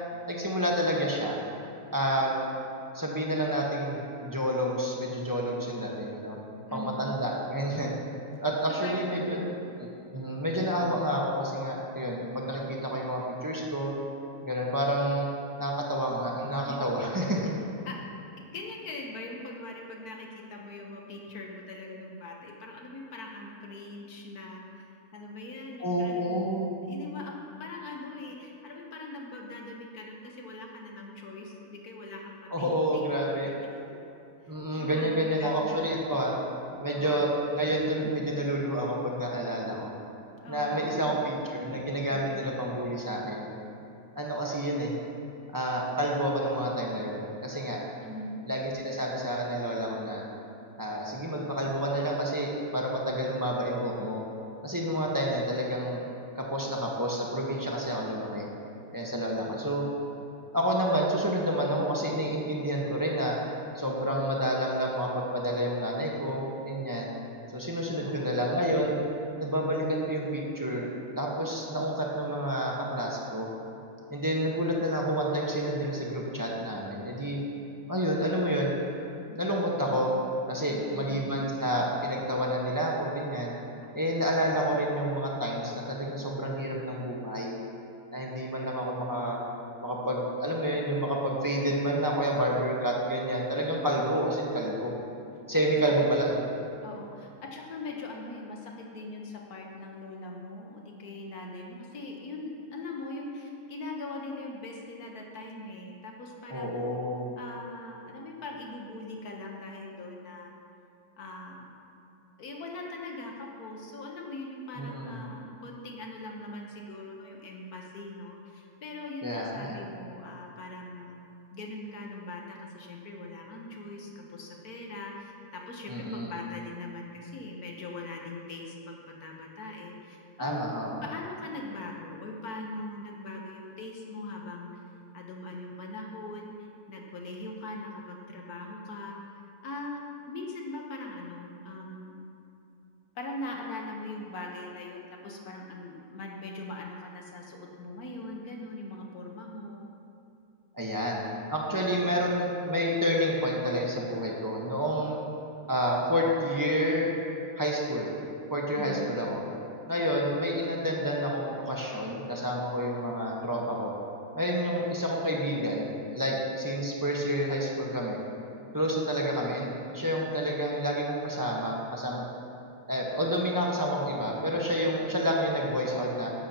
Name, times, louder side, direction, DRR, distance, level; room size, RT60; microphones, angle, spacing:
voice 1, 0.3-1.4 1.9-2.3 2.9-6.4 6.7-8.0 8.4-9.5 9.8-13.9 14.4-15.3 15.6-17.5 25.8-26.7 32.5-33.5 34.5-36.3 36.8-39.9 40.5-43.5 44.1-44.9 45.5-47.8 48.4-50.2 50.8-54.2 54.6-56.0 56.3-58.5 58.9-59.9 60.5-63.4 63.7-67.1 67.5-69.0 69.4-70.9 71.2-73.5 74.1-77.4 77.9-78.8 79.3-80.1 80.5-83.5 83.9-87.6 88.1-89.4 89.8-94.9 95.5-96.3 106.5-107.3 114.8-115.2 119.2-119.8 125.9-126.3 130.4-131.0 150.8-151.2 151.5-155.2 155.7-157.1 157.6-158.1 158.5-159.4 159.9-163.9 164.3-168.2 168.7-172.2 172.9-176.3, equal, 15° right, -3 dB, 1.2 m, -29 dB
voice 2, 6.7-7.0 8.8-9.4 16.7-16.8 17.8-18.0 18.5-26.4 26.8-33.0 33.4-33.5 33.9-34.0 34.4-36.0 36.9-37.3 40.4-41.3 48.0-48.4 68.0-68.5 80.7-81.4 95.8-96.1 96.8-106.7 107.4-110.6 111.2-111.7 112.4-121.2 121.5-130.7 131.0-134.7 135.1-139.2 139.6-142.2 143.1-149.8 158.8-159.1, left 2 dB, 90° left, 0 dB, 1.6 m, -41 dB
13.5 x 11.0 x 2.9 m, 2.7 s
omnidirectional pair, 1.6 m